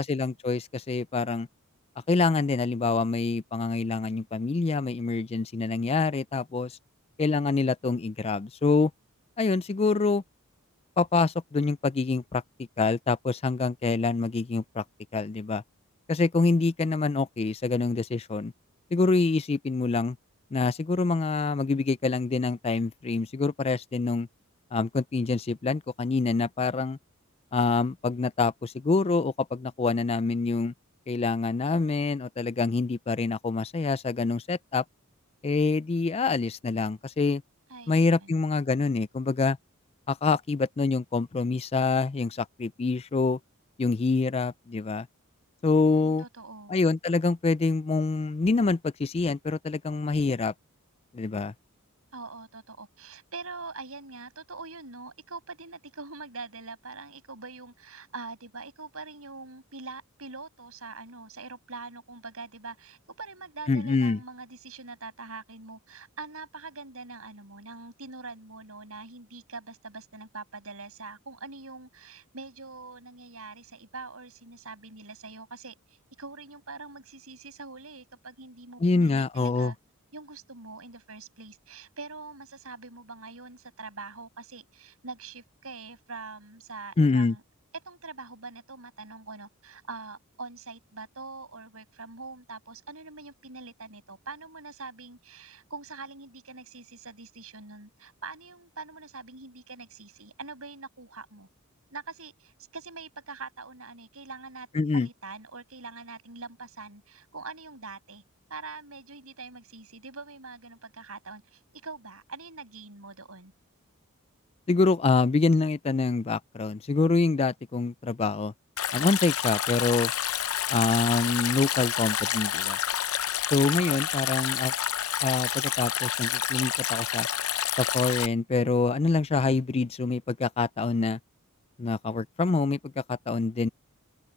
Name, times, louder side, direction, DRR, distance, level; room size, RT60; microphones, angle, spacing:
voice 1, 0.0-1.5 2.1-6.8 7.2-8.9 9.4-10.2 11.0-12.4 12.8-14.8 15.1-15.6 16.1-18.5 18.9-20.2 20.5-24.3 24.7-27.0 27.5-30.7 31.1-34.8 35.4-37.4 37.9-39.6 40.1-43.4 43.8-45.1 45.6-46.2 46.7-50.5 51.1-51.5 63.7-64.2 78.8-79.7 87.0-87.4 104.7-105.1 114.7-118.5 118.9-120.1 120.7-122.8 123.5-124.7 125.2-127.3 127.8-131.2 131.8-133.7, left 4 dB, 25° left, 0.3 m, -26 dB
voice 2, 37.7-38.4 46.0-46.8 52.1-79.8 80.1-87.4 87.8-101.5 101.9-108.2 108.5-113.5, right 3 dB, 70° right, 7.7 m, -43 dB
Stream, 118.8-128.3, left 11 dB, 70° left, 0.6 m, -29 dB
open air
head